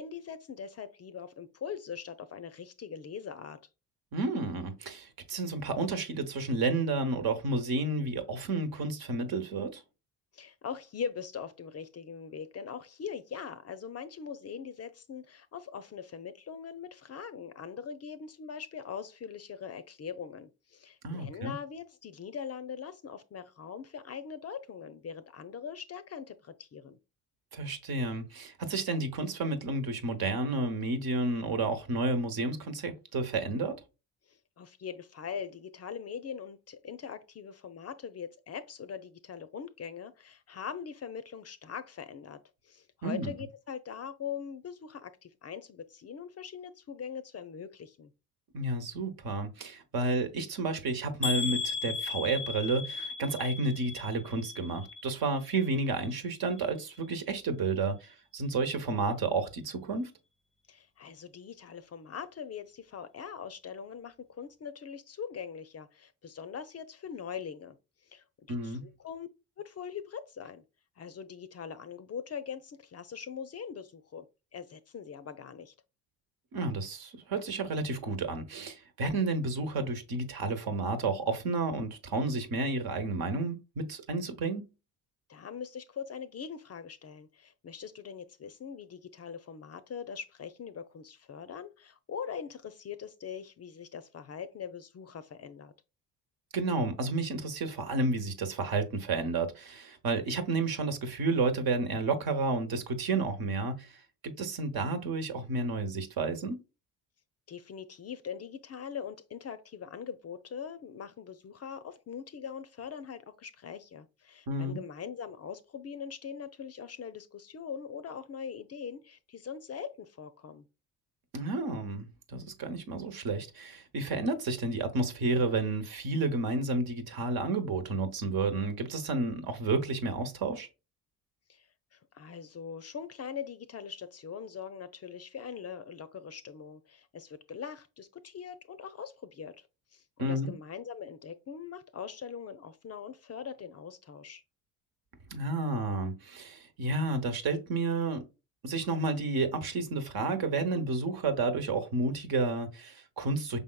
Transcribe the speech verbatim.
Die setzen deshalb lieber auf Impulse statt auf eine richtige Leseart. Hm. Gibt es denn so ein paar Unterschiede zwischen Ländern oder auch Museen, wie offen Kunst vermittelt wird? Auch hier bist du auf dem richtigen Weg, denn auch hier ja, also manche Museen, die setzen auf offene Vermittlungen mit Fragen, andere geben zum Beispiel ausführlichere Erklärungen. Ah, okay. Länder wie jetzt die Niederlande lassen oft mehr Raum für eigene Deutungen, während andere stärker interpretieren. Verstehe. Hat sich denn die Kunstvermittlung durch moderne Medien oder auch neue Museumskonzepte verändert? Auf jeden Fall. Digitale Medien und interaktive Formate wie jetzt Apps oder digitale Rundgänge haben die Vermittlung stark verändert. Heute geht Hm. es halt darum, Besucher aktiv einzubeziehen und verschiedene Zugänge zu ermöglichen. Ja, super. Weil ich zum Beispiel ich habe mal mit der V R-Brille ganz eigene digitale Kunst gemacht. Das war viel weniger einschüchternd als wirklich echte Bilder. Sind solche Formate auch die Zukunft? Also digitale Formate wie jetzt die V R-Ausstellungen machen Kunst natürlich zugänglicher, besonders jetzt für Neulinge. Und die Mhm. Zukunft wird wohl hybrid sein. Also digitale Angebote ergänzen klassische Museenbesuche, ersetzen sie aber gar nicht. Ja, das hört sich ja relativ gut an. Werden denn Besucher durch digitale Formate auch offener und trauen sich mehr, ihre eigene Meinung mit einzubringen? Da müsste ich kurz eine Gegenfrage stellen. Möchtest du denn jetzt wissen, wie digitale Formate das Sprechen über Kunst fördern? Oder interessiert es dich, wie sich das Verhalten der Besucher verändert? Genau, also mich interessiert vor allem, wie sich das Verhalten verändert. Weil ich habe nämlich schon das Gefühl, Leute werden eher lockerer und diskutieren auch mehr. Gibt es denn dadurch auch mehr neue Sichtweisen? Definitiv, denn digitale und interaktive Angebote machen Besucher oft mutiger und fördern halt auch Gespräche. Beim Mhm. gemeinsamen Ausprobieren entstehen natürlich auch schnell Diskussionen oder auch neue Ideen, die sonst selten vorkommen. Ja, das ist gar nicht mal so schlecht. Wie verändert sich denn die Atmosphäre, wenn viele gemeinsam digitale Angebote nutzen würden? Gibt es dann auch wirklich mehr Austausch? Also schon kleine digitale Stationen sorgen natürlich für eine lo- lockere Stimmung. Es wird gelacht, diskutiert und auch ausprobiert. Und das Mhm. gemeinsame Entdecken macht Ausstellungen offener und fördert den Austausch. Ah, ja, da stellt mir sich noch mal die abschließende Frage: Werden denn Besucher dadurch auch mutiger, Kunst so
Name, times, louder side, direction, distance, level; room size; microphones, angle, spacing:
voice 1, 0.0-3.6 10.3-27.0 34.3-48.1 60.7-67.8 68.0-69.3 69.6-70.6 71.0-74.3 74.5-75.7 85.3-95.7 107.5-120.7 131.5-139.6 139.9-144.4, left 7 dB, 35° left, 0.5 m, -42 dB
voice 2, 4.1-9.8 21.0-21.5 27.5-33.8 43.0-43.3 48.5-60.1 68.5-68.9 76.5-84.7 96.5-103.9 104.2-106.6 114.5-114.8 121.3-130.7 140.2-140.5 145.3-148.2 148.6-153.6, right 3 dB, 55° right, 1.1 m, -31 dB
sound 1, 51.2-55.2 55.5-56.1 56.6-56.7 57.0-57.1, left 5 dB, ahead, 0.7 m, -36 dB
5.1 x 3.4 x 2.2 m
hypercardioid pair, 55°, 43 cm